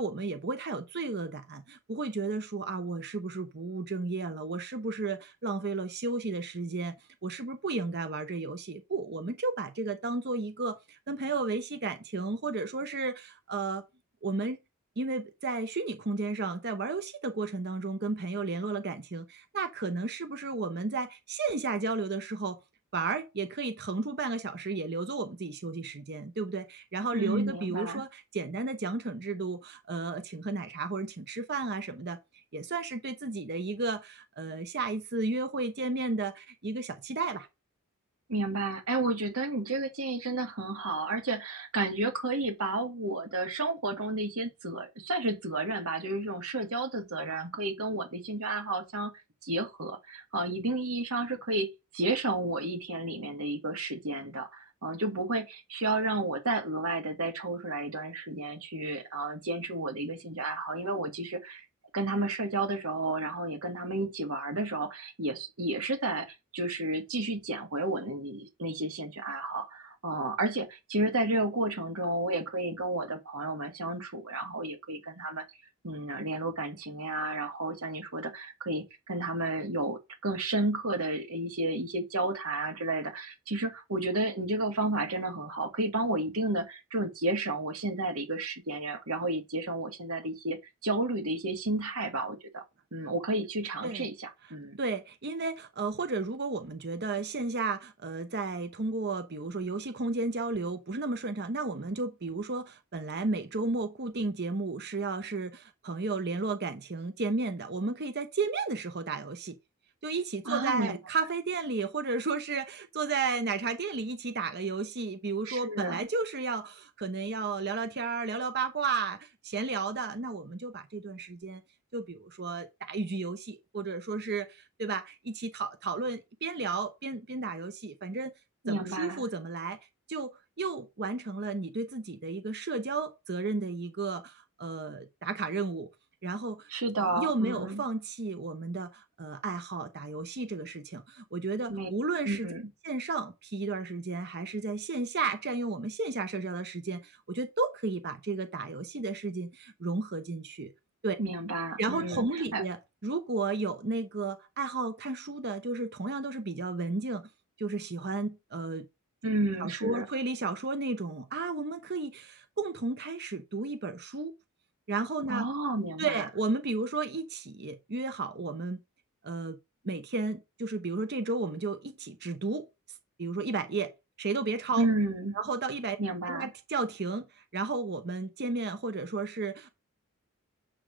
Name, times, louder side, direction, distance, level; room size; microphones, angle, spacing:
voice 1, 0.0-6.9 7.2-10.8 11.1-13.8 14.2-14.6 15.0-22.6 22.9-32.2 32.5-37.5 93.8-94.1 94.8-109.6 110.0-121.6 121.9-128.3 128.7-129.8 130.1-135.9 136.2-136.7 137.2-142.5 142.8-150.7 151.0-151.2 151.8-152.8 153.0-157.3 157.6-158.8 159.6-164.3 164.9-165.4 166.0-168.8 169.2-169.6 169.8-172.7 173.2-174.9 175.4-176.0 176.3-177.3 177.5-179.7, right 3 dB, 50° right, 0.9 m, -33 dB
voice 2, 27.1-28.0 38.3-49.1 49.4-51.7 51.9-61.7 61.9-75.5 75.8-90.6 90.8-92.6 92.9-94.8 110.5-111.0 115.5-116.0 128.6-129.3 136.7-137.8 141.7-141.9 142.2-142.7 151.2-152.6 159.2-160.1 165.3-166.3 174.8-175.4 176.0-176.5, right 2 dB, 80° right, 2.0 m, -32 dB
7.6 x 3.5 x 6.0 m
head